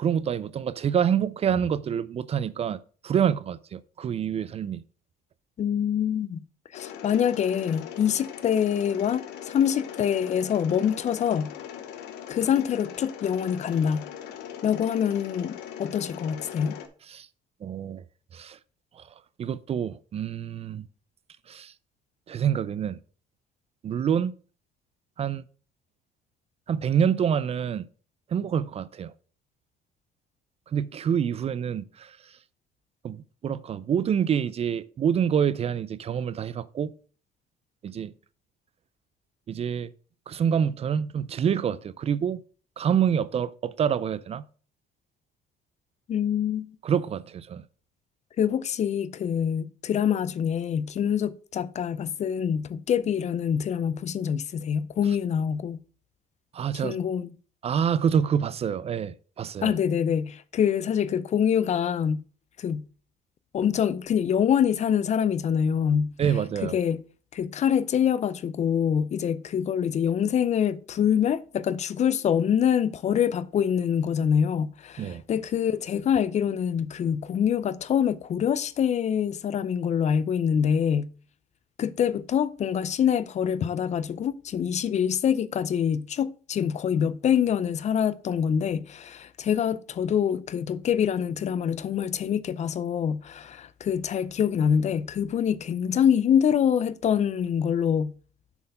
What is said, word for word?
그런 것도 아니고 어떤가 제가 행복해하는 것들을 못 하니까 불행할 것 같아요. 그 이후의 삶이. 음. 만약에 이십 대와 삼십 대에서 멈춰서 그 상태로 쭉 영원히 간다라고 하면 어떠실 것 같으세요? 어, 이것도 음, 제 생각에는 물론 한 한 백 년 동안은 행복할 것 같아요. 근데 그 이후에는 어, 뭐랄까 모든 게 이제 모든 거에 대한 이제 경험을 다 해봤고 이제 이제 그 순간부터는 좀 질릴 것 같아요. 그리고 감흥이 없다 없다라고 해야 되나? 음. 그럴 것 같아요, 저는. 그 혹시 그 드라마 중에 김은숙 작가가 쓴 도깨비라는 드라마 보신 적 있으세요? 공유 나오고 아, 제가 김고은. 아, 그저 그거 봤어요. 예, 아, 봤어요. 네네네. 그 사실 그 공유가 그 엄청 그냥 영원히 사는 사람이잖아요. 예, 맞아요. 그게 그 칼에 찔려가지고 이제 그걸로 이제 영생을 불멸? 약간 죽을 수 없는 벌을 받고 있는 거잖아요. 네. 근데 그 제가 알기로는 그 공유가 처음에 고려 시대 사람인 걸로 알고 있는데 그때부터 뭔가 신의 벌을 받아가지고 지금 이십일 세기까지 쭉 지금 거의 몇백 년을 살았던 건데 제가 저도 그 도깨비라는 드라마를 정말 재밌게 봐서 그 잘 기억이 나는데 그분이 굉장히 힘들어했던 걸로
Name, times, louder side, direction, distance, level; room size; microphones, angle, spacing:
voice 1, 0.0-4.8 17.1-17.3 17.6-18.0 18.3-18.6 19.0-19.1 19.4-20.9 21.5-21.7 22.3-23.0 23.8-24.3 25.2-25.4 26.7-27.9 28.3-29.1 30.7-32.3 33.0-36.9 37.8-38.1 39.5-39.9 40.3-42.4 42.8-44.4 46.8-47.6 56.5-57.0 57.6-59.7 66.2-66.8 75.0-75.2, right 8 dB, 40° right, 0.4 m, -27 dB
voice 2, 5.6-6.4 6.7-11.5 12.3-14.1 14.6-16.8 46.1-46.8 48.4-55.8 56.8-57.3 59.6-62.2 62.6-62.8 63.5-66.1 66.6-67.0 67.3-81.1 81.8-98.1, left 8 dB, 45° left, 0.5 m, -25 dB
Mechanisms, 6.7-16.9, left 9 dB, 90° left, 0.9 m, -40 dB
6.9 x 4.5 x 5.4 m
cardioid pair, 110°, 17 cm